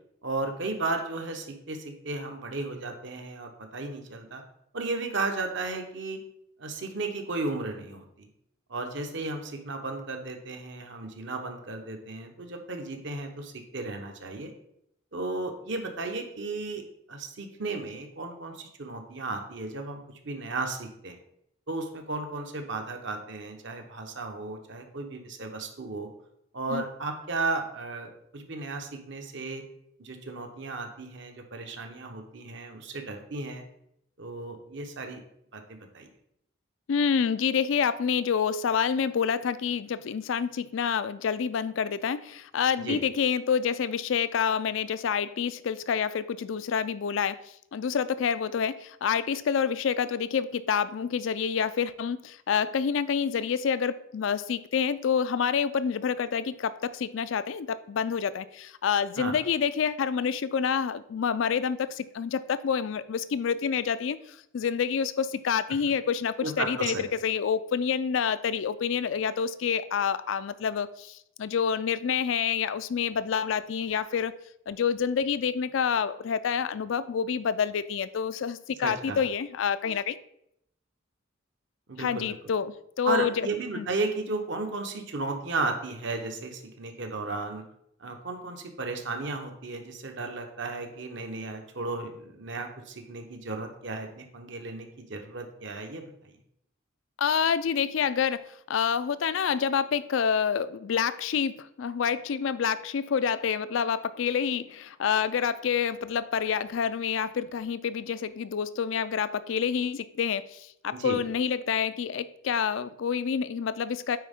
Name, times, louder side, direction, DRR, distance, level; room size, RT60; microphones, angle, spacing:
voice 1, 0.2-4.4 4.7-6.2 6.6-8.3 8.7-14.5 15.1-21.2 21.7-26.1 26.5-29.6 30.0-33.6 34.2-35.2 35.5-36.1 42.8-43.0 59.2-59.3 66.4-67.0 78.8-79.3 81.9-82.4 83.0-87.6 88.0-96.4 110.9-111.2, right 3 dB, 65° right, 4 dB, 1.0 m, -34 dB
voice 2, 36.9-47.4 47.7-74.3 74.7-80.2 82.0-83.5 83.8-83.9 97.2-114.2, left 7 dB, 70° left, 15 dB, 0.4 m, -28 dB
9.2 x 4.2 x 3.6 m, 0.75 s
head